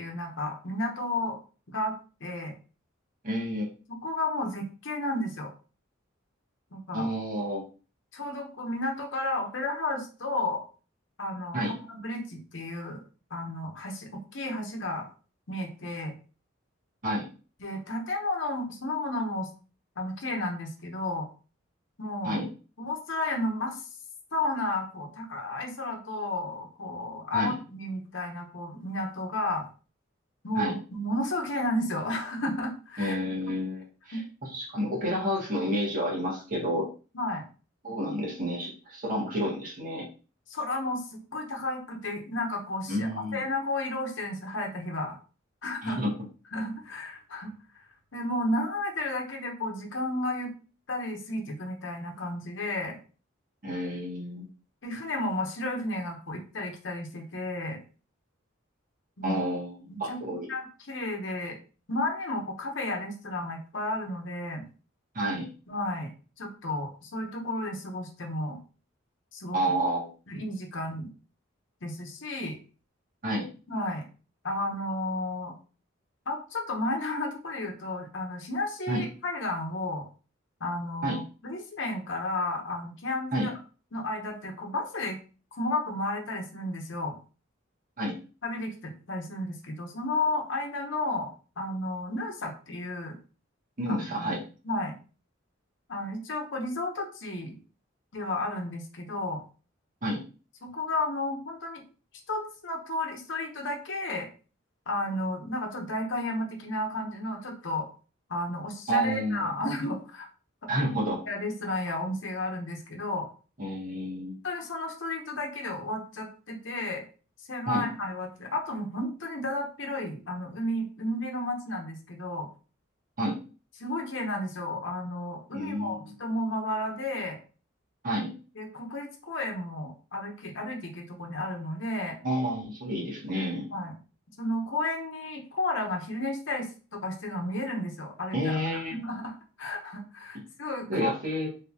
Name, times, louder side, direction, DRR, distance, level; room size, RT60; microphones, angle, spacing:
voice 1, 0.0-1.4 1.7-2.6 4.0-5.5 6.7-7.1 8.1-10.6 11.2-13.0 13.3-15.1 15.5-16.1 17.6-19.5 20.0-21.3 22.0-22.4 22.8-23.9 24.3-29.7 30.4-33.2 34.1-34.2 37.1-37.4 40.5-45.2 45.6-46.0 46.5-47.5 48.1-50.5 50.9-53.0 54.8-57.8 59.2-59.4 59.9-60.2 60.5-61.6 61.9-64.6 65.7-66.1 66.4-68.6 69.3-69.6 70.3-71.1 71.8-72.6 73.7-74.1 74.4-75.5 76.3-80.1 80.6-83.6 83.9-85.2 85.5-87.1 88.4-93.2 93.9-94.3 94.6-95.0 95.9-97.5 98.1-99.4 100.6-101.8 102.3-104.3 104.9-107.9 108.3-110.3 111.3-113.3 114.4-117.0 117.5-122.5 123.8-127.4 128.6-132.2 133.7-133.9 134.4-141.1, left 2 dB, 65° left, 2 dB, 0.9 m, -32 dB
voice 2, 3.2-3.7 6.9-7.6 11.5-11.7 17.0-17.3 22.2-22.5 27.3-27.6 30.5-30.7 33.0-36.9 37.8-40.0 42.9-43.4 45.8-46.1 53.6-54.4 59.2-60.5 65.1-65.5 69.5-70.1 73.2-73.5 78.9-79.0 81.0-81.2 83.3-83.5 88.0-88.2 93.8-94.4 100.0-100.2 108.9-109.5 110.7-111.2 113.6-114.3 117.7-117.9 123.2-123.3 125.5-126.0 128.0-128.3 132.2-133.7 138.3-139.0 140.9-141.5, equal, 45° right, -4 dB, 1.6 m, -30 dB
4.0 x 3.3 x 2.8 m, 0.35 s
head